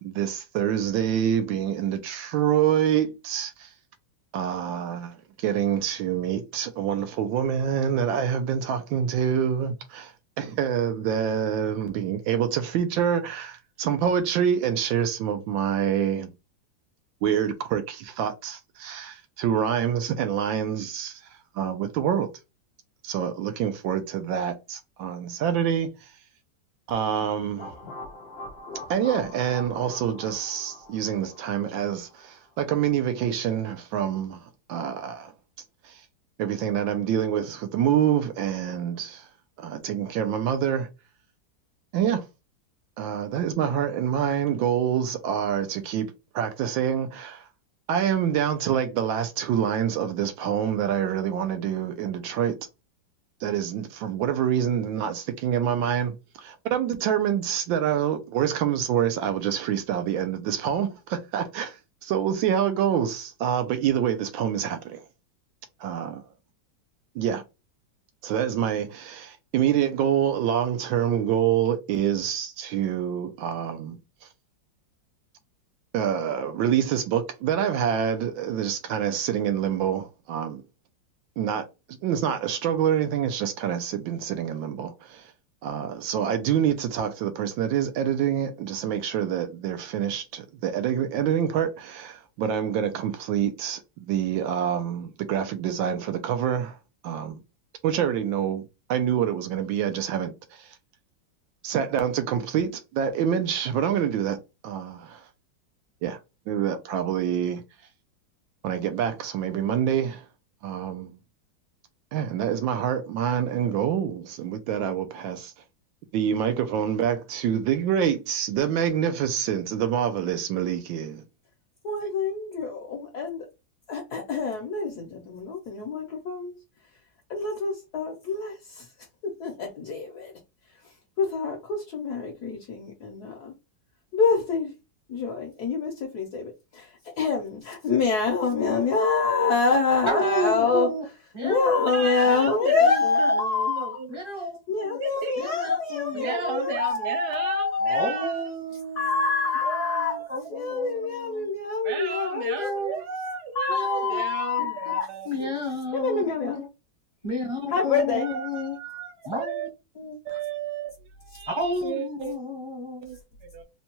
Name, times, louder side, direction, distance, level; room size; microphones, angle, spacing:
voice 1, 0.0-3.7 4.3-10.1 10.4-16.3 17.2-21.2 21.5-22.3 23.0-25.9 26.9-27.7 28.9-34.4 34.7-35.3 35.8-36.0 36.4-39.2 39.6-40.9 41.9-42.2 43.0-47.4 47.9-52.6 53.4-65.0 65.8-66.2 67.1-67.4 68.2-74.0 75.9-80.6 81.4-85.3 85.6-96.8 97.0-97.4 97.8-100.7 101.6-105.2 106.0-106.2 106.5-107.6 108.6-110.2 110.6-111.1 112.1-115.5 116.1-121.2, right 9 dB, 85° right, 1.4 m, -26 dB
sound 1, 27.6-32.4, left 2 dB, 85° left, 0.5 m, -42 dB
voice 2, 121.8-123.5 123.9-126.6 127.3-128.9 129.2-130.3 130.8-133.5 134.1-134.7 135.1-140.9 141.4-144.0 144.7-148.3 149.0-150.1 150.5-152.8 153.6-155.1 155.4-155.5 155.9-156.6 157.7-158.3 159.0-159.1, left 4 dB, 65° left, 1.2 m, -26 dB
voice 3, 140.1-141.0 141.3-141.7 142.6-143.0 144.1-144.5 144.8-145.0 145.4-146.6 147.8-151.5 152.6-153.0 153.7-154.2 155.2-156.7 157.2-158.8 159.2-159.7 160.0-160.2 161.5-163.0, equal, 20° left, 0.7 m, -32 dB
voice 4, 141.8-144.2 145.0-145.4 146.1-148.5 149.6-150.3 151.8-155.3 158.2-159.7 160.2-162.4 163.0-163.6, right 7 dB, 70° right, 1.1 m, -34 dB
4.2 x 2.2 x 2.9 m
omnidirectional pair, 2.1 m